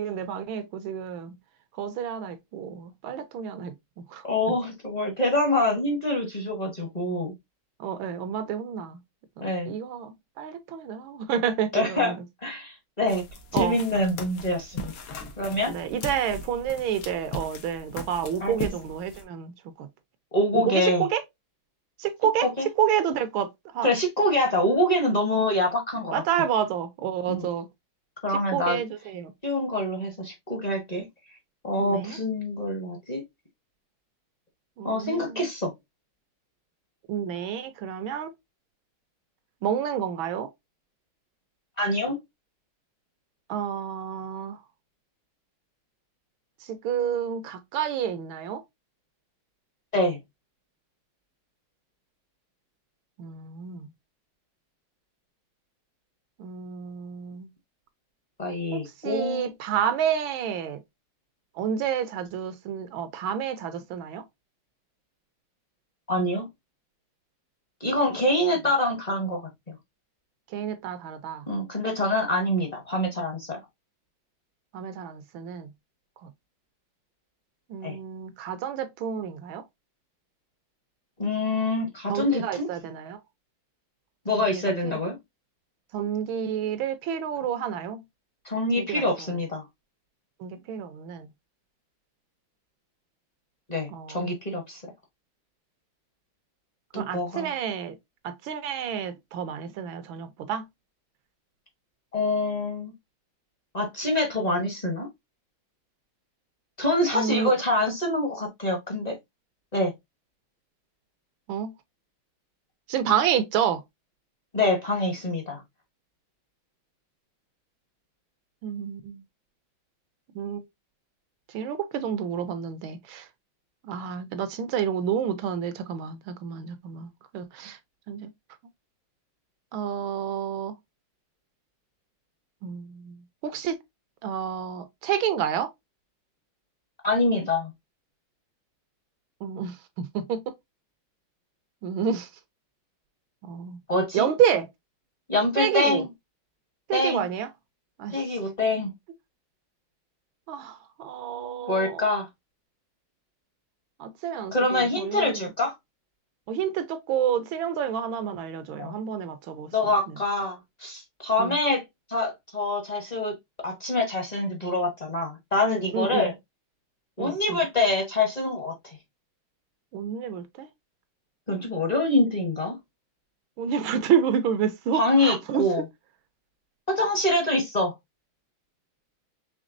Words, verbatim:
근데 방에 있고 지금 거실에 하나 있고 빨래통이 하나 있고. 어, 정말 대단한 힌트를 주셔가지고. 어, 네, 엄마한테 혼나. 네. 이거 빨래통에 넣으라고. 네, 재밌는 어. 문제였습니다. 그러면 네, 이제 본인이 이제 어, 네, 너가 오곡개 알겠어. 정도 해주면 좋을 것 같아. 오곡개, 십고개? 십고개? 십고개 해도 될 것 같아. 그래, 십고개 하자. 오곡개는 너무 야박한 거 같아. 맞아, 맞아. 어, 맞아. 음. 그러면 십고개 해주세요. 쉬운 걸로 해서 십고개 할게. 어, 네. 무슨 걸로 하지? 어, 음. 생각했어. 네, 그러면 먹는 건가요? 아니요. 어, 지금 가까이에 있나요? 네. 음, 음, 가까이에 혹시 있고, 밤에 언제 자주 쓰는, 어, 밤에 자주 쓰나요? 아니요. 이건 개인에 따라 다른 것 같아요. 개인에 따라 다르다. 음, 근데 저는 아닙니다. 밤에 잘 안 써요. 밤에 잘 안 쓰는 것. 네. 음, 가전제품인가요? 음, 전기가 가전제품? 있어야 되나요? 뭐가 있어야 전기가 필요, 된다고요? 전기를 필요로 하나요? 전기 전기가 필요 있어야 없습니다. 전기 필요 없는, 네, 어, 전기 필요 없어요. 또 그럼 뭐가, 아침에, 아침에 더 많이 쓰나요? 저녁보다? 어, 아침에 더 많이 쓰나? 저는 사실 음, 이걸 잘 안 쓰는 것 같아요. 근데, 네, 어? 지금 방에 있죠? 네, 방에 있습니다. 음, 음, 지금 일곱 개 정도 물어봤는데. 아, 나 진짜 이런 거 너무 못하는데. 잠깐만, 잠깐만, 잠깐만. 그, 이제, 어, 음, 혹시, 어, 책인가요? 아닙니다. 음, 음, 어, 뭐지? 연필! 연필 땡, 필기구! 필기구 땡, 아니에요? 아이씨. 필기구 땡. 아, 어, 뭘까? 아침에 안 쓰고 그러면 힌트를 저녁, 줄까? 어, 힌트 조금 치명적인 거 하나만 알려줘요. 한 번에 맞춰볼 수 너가 있는. 아까 음, 밤에 더 잘 쓰고 아침에 잘 쓰는지 물어봤잖아. 나는 음, 이거를 음, 옷 음, 음. 입을 때 잘 쓰는 것 같아. 옷 입을 때? 그건 좀 어려운 힌트인가? 옷 입을 때 이걸 왜 써? 방에 있고 화장실에도 있어.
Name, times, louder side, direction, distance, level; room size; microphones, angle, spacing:
voice 1, 0.0-1.4 1.8-3.7 4.1-4.2 7.8-9.0 9.4-12.2 13.5-13.8 15.7-19.9 20.5-21.2 22.0-22.5 22.8-23.9 26.1-27.7 28.5-29.3 31.8-32.2 34.8-35.5 37.1-38.3 39.6-40.5 43.5-44.6 46.6-48.6 53.2-53.9 56.4-57.5 58.7-60.8 61.6-64.2 70.5-71.5 74.7-75.7 76.2-76.3 77.7-79.6 82.1-83.2 84.3-84.9 85.9-88.0 88.8-89.1 90.4-91.3 93.9-94.3 97.0-98.0 98.2-100.6 107.1-107.5 111.5-111.7 112.9-113.8 118.6-119.2 120.3-120.6 121.5-123.3 123.8-127.8 128.1-128.3 129.7-130.7 132.6-133.8 134.2-135.7 139.4-140.4 141.8-142.3 143.4-143.8 144.1-144.7 145.6-146.0 146.9-147.5 148.0-148.2 150.5-152.0 154.0-155.4 156.5-159.7 161.4-161.5 165.9-166.3 167.2-167.6 169.9-170.7 173.6-175.8, right 8 dB, 75° right, 1.4 m, -29 dB
voice 2, 4.2-7.3 9.4-9.7 11.7-12.1 12.4-13.2 13.5-14.9 15.4-15.7 18.4-18.5 20.3-21.1 22.4-22.7 23.8-26.1 27.3-27.5 28.2-28.8 29.4-31.0 31.6-33.2 34.8-35.7 41.8-42.2 49.9-50.2 58.4-59.5 66.1-66.5 67.8-69.8 71.5-73.6 77.8-78.0 81.2-82.7 84.2-85.2 88.4-89.6 93.7-94.8 96.9-97.5 102.1-102.9 103.7-105.1 106.8-109.2 109.7-109.9 114.5-115.6 137.0-137.7 143.9-144.3 145.3-146.1 146.9-147.2 148.1-148.9 151.7-152.3 154.5-155.7 158.8-159.0 159.7-161.8 162.1-163.3 163.6-166.3 167.2-168.7 171.5-172.8 174.9-175.8 176.9-177.9, left 1 dB, 30° left, 0.7 m, -25 dB
walk road, 13.1-19.2, left 2 dB, 90° left, 1.8 m, -37 dB
5.2 x 3.2 x 2.5 m
omnidirectional pair, 2.3 m